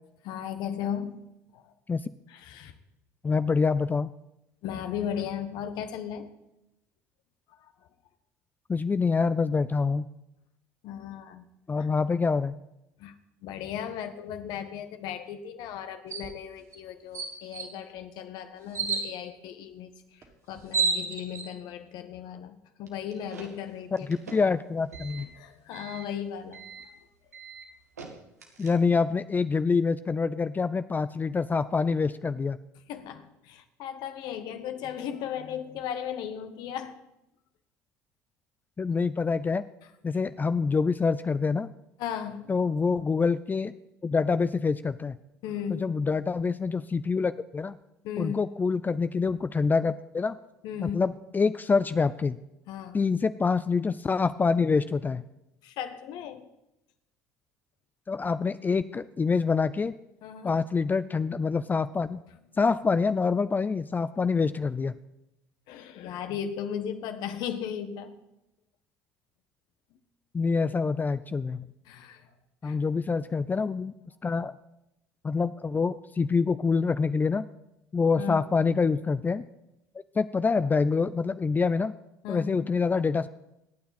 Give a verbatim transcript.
हाय, कैसे हो? कैसे? मैं बढ़िया, आप बताओ। मैं भी बढ़िया। और क्या चल रहा है? कुछ भी नहीं यार, बस बैठा हूँ। हाँ। और वहां पे क्या हो रहा है? बढ़िया। मैं तो बस मैं भी ऐसे बैठी थी ना, और अभी मैंने वही वो जो एआई का ट्रेंड चल रहा था ना, जो एआई से इमेज को अपना गिबली में कन्वर्ट करने वाला, वही मैं अभी कर रही थी गिफ्टी अभी। आर्ट की बात कर रहे हैं? हाँ, वही वाला। यानी आपने एक गिबली इमेज कन्वर्ट करके आपने पांच लीटर साफ पानी वेस्ट कर दिया? ऐसा भी है क्या कुछ? अभी तो मैंने इसके बारे में नहीं वो किया। नहीं, पता है क्या है। जैसे हम जो भी सर्च करते हैं ना, हाँ। तो वो गूगल के डाटाबेस से फेच करता है। तो हम्म। जब डाटाबेस में जो सीपीयू लगे होते हैं ना, हम्म। उनको कूल करने के लिए, उनको ठंडा करते हैं ना, हम्म। मतलब एक सर्च पे आपके हाँ। तीन से पांच लीटर साफ पानी वेस्ट होता है। सच में? तो आपने एक इमेज बना के हाँ। पांच लीटर ठंडा, मतलब साफ पानी, साफ पानी या नॉर्मल पानी नहीं, साफ पानी वेस्ट कर दिया। यार, ये तो मुझे पता ही नहीं था। नहीं, ऐसा होता है एक्चुअल में। हम जो भी सर्च करते हैं ना, वो उसका मतलब वो सीपीयू को कूल रखने के लिए ना, वो हाँ। साफ पानी का यूज करते हैं। इनफैक्ट पता है, बैंगलोर मतलब इंडिया में ना, तो वैसे हाँ। उतनी ज्यादा डेटा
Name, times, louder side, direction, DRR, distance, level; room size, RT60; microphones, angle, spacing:
voice 1, 0.2-1.7 2.3-2.7 4.6-6.4 7.6-7.7 10.8-11.5 13.0-13.1 13.4-24.1 25.3-26.9 32.9-37.0 40.1-40.2 42.0-42.5 45.4-45.9 48.0-48.5 50.6-51.1 52.7-53.0 55.6-56.5 60.2-60.6 65.7-68.2 71.8-72.3 72.6-72.8 78.2-78.6 82.2-82.7, left 9 dB, 60° left, 8 dB, 1.3 m, -36 dB
voice 2, 3.2-4.1 8.7-10.1 11.7-12.5 24.1-25.3 28.6-32.6 38.8-39.6 40.0-41.7 42.5-43.7 44.0-45.2 45.7-47.8 48.2-50.4 50.8-52.4 52.9-55.2 58.1-59.9 60.4-62.2 62.6-64.9 70.3-71.7 72.6-73.9 74.2-74.5 75.2-77.4 77.9-79.4 80.2-81.9 82.3-83.3, left 4 dB, 20° left, 14 dB, 0.5 m, -26 dB
sound 1, 16.1-16.3 16.7-16.8 17.1-17.7 18.7-19.1 20.2-20.3 20.5-21.5, right 5 dB, 40° right, 2.8 m, -28 dB
sound 2, 22.9-29.1, right 5 dB, 85° right, 1.8 m, -46 dB
24.0 x 9.3 x 4.3 m, 0.88 s
figure-of-eight pair, 60°, 8 cm